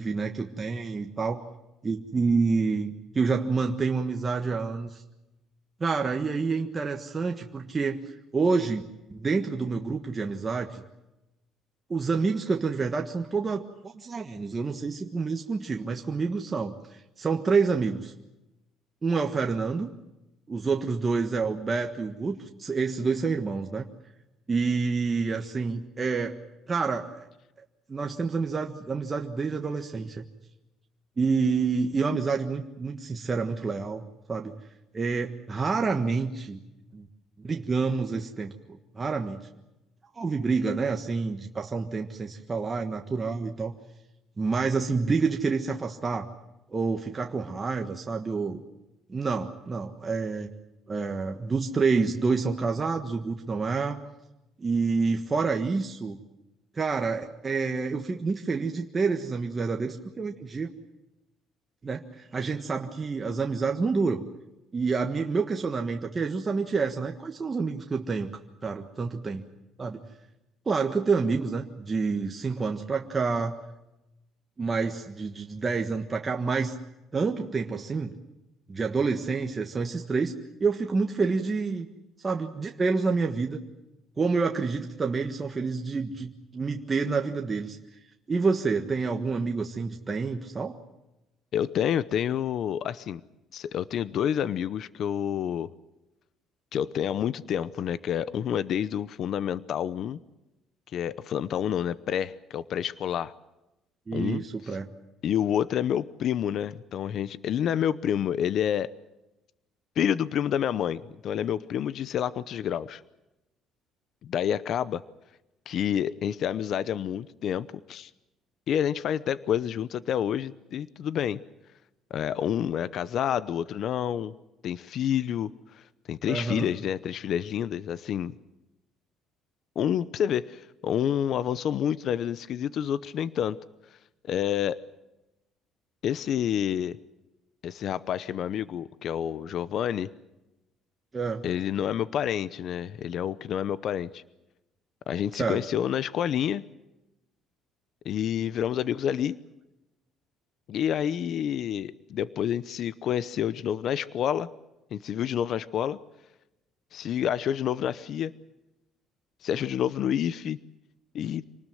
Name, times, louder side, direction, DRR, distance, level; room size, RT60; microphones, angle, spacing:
voice 1, 0.0-1.4 1.8-5.0 5.8-8.0 8.3-8.8 9.1-10.8 11.9-13.7 13.9-16.7 17.2-18.1 19.0-19.9 20.5-23.8 24.5-26.3 26.7-27.2 27.9-30.2 31.2-34.0 34.3-34.5 34.9-36.6 36.9-37.1 37.4-38.5 38.9-39.4 40.1-43.7 44.4-46.3 46.7-48.6 49.1-50.5 50.9-54.0 54.6-56.2 56.7-60.7 61.8-64.2 64.7-69.4 69.8-70.0 70.6-73.5 74.6-76.8 77.1-78.2 78.7-81.9 82.2-83.6 84.2-87.8 88.3-90.8 104.1-104.9 126.3-126.7 141.1-141.4 145.4-145.6, right 4 dB, 25° right, 2 dB, 1.5 m, -28 dB
voice 2, 91.5-93.2 93.5-95.7 96.7-100.2 100.9-103.3 104.1-104.8 105.2-108.9 110.0-113.0 114.2-115.0 115.7-118.1 118.7-121.4 122.1-124.3 124.6-125.8 126.1-128.3 129.8-133.6 134.3-134.8 136.0-137.0 137.6-140.1 141.4-144.2 145.1-146.6 148.0-149.4 150.7-154.5 154.9-156.0 156.9-158.3 159.4-160.6 161.1-161.4, left 9 dB, 55° left, 16 dB, 0.8 m, -28 dB
27.0 x 19.5 x 7.7 m, 0.95 s
cardioid pair, 135°, 0 cm